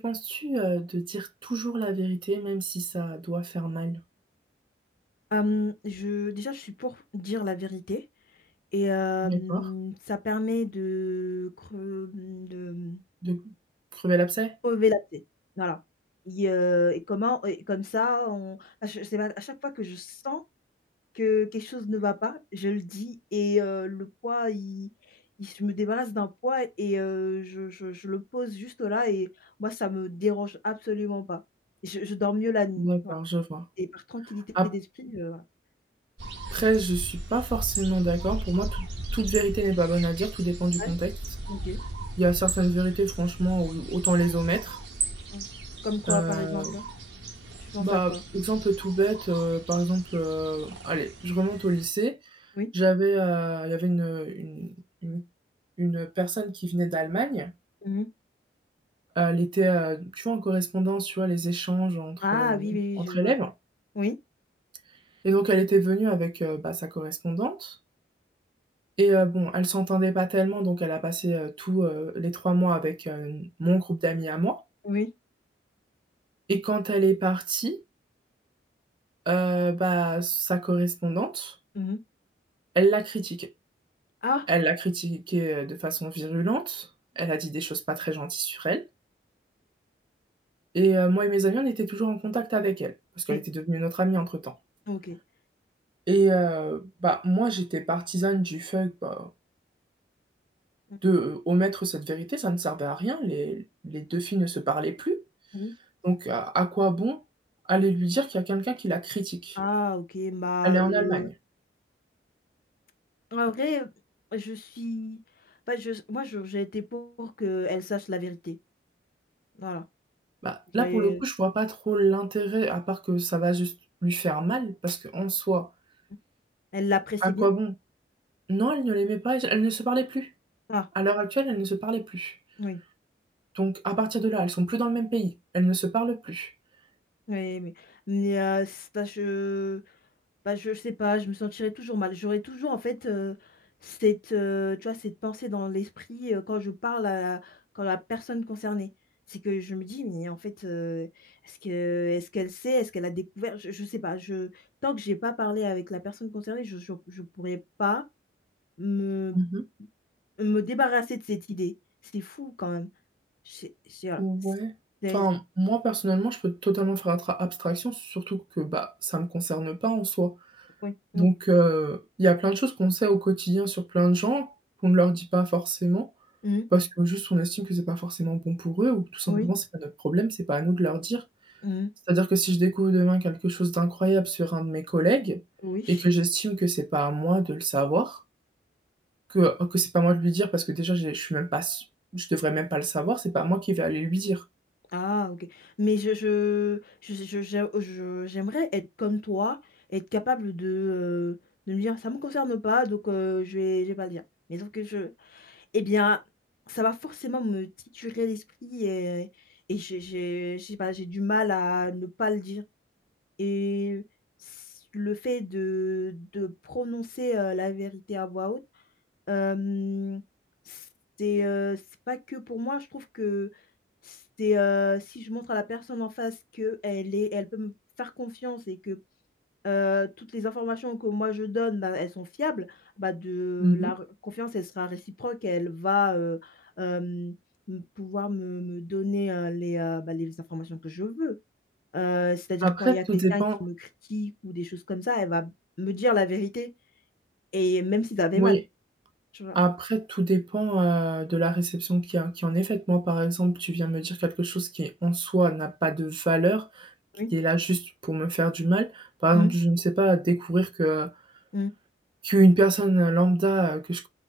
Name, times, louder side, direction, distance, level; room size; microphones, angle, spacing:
voice 1, 0.0-4.0 9.2-9.7 13.2-13.4 13.9-14.5 32.8-33.7 34.5-34.7 36.5-38.9 39.1-41.2 42.2-44.8 46.1-46.7 47.8-52.2 52.7-54.7 55.0-55.3 55.8-57.5 59.2-62.7 63.0-63.5 65.2-67.8 69.0-74.6 76.5-77.8 79.3-81.6 82.8-83.5 84.5-86.9 87.2-88.9 90.7-92.9 93.3-94.6 96.1-99.3 101.0-105.2 106.0-107.2 107.7-109.6 110.6-111.3 120.4-123.7 124.0-125.7 127.2-127.7 128.5-130.3 131.0-132.4 133.5-136.5 159.3-159.7 164.2-164.7 165.1-170.7 171.1-174.5 174.8-176.1 176.7-181.2 182.1-185.4 185.9-188.2 189.3-191.8 192.1-194.4 233.6-233.9 242.6-243.6 248.4-248.6 249.5-256.9 257.3-261.1 262.2-264.1, right 2 dB, 30° right, 0.4 m, -25 dB
voice 2, 5.3-8.0 8.7-13.0 14.6-15.2 15.6-15.8 16.3-20.4 21.2-24.9 25.4-29.3 29.6-31.4 31.8-33.1 33.8-35.4 40.8-40.9 41.5-41.8 45.3-45.5 45.8-46.8 47.7-48.2 52.6-52.7 57.8-58.1 62.2-63.3 63.9-64.1 74.8-75.1 81.7-82.0 84.2-84.5 93.3-93.4 94.9-95.2 100.9-101.0 105.5-105.7 109.6-111.3 113.3-113.9 114.3-115.2 115.7-118.6 119.6-119.8 120.7-121.2 126.7-127.5 130.7-130.9 132.6-132.8 137.3-137.7 138.1-139.8 140.5-143.4 143.8-148.9 149.3-151.1 151.6-154.5 154.8-158.0 158.8-159.4 160.4-161.7 162.1-162.9 163.5-164.2 165.0-165.2 170.8-171.3 176.4-176.7 179.3-179.5 181.6-181.9 185.6-186.0 194.9-199.6 199.9-201.4 201.7-204.2 204.5-206.2 206.7-207.7 207.9-209.3 209.7-212.6 213.4-214.0 214.9-218.6 219.3-220.2 220.7-220.8 221.2-221.8 222.1-223.5 224.1-227.7 228.0-229.0 229.6-232.7 233.0-237.3 237.7-241.4 241.9-243.7 244.1-245.5 245.8-246.7 247.5-248.6 249.3-249.6 257.2-257.3 259.3-259.5 261.5-261.7, left 3 dB, 55° left, 0.6 m, -29 dB
sound 1, 36.2-51.9, right 3 dB, 80° right, 0.9 m, -36 dB
4.3 x 2.1 x 4.5 m
head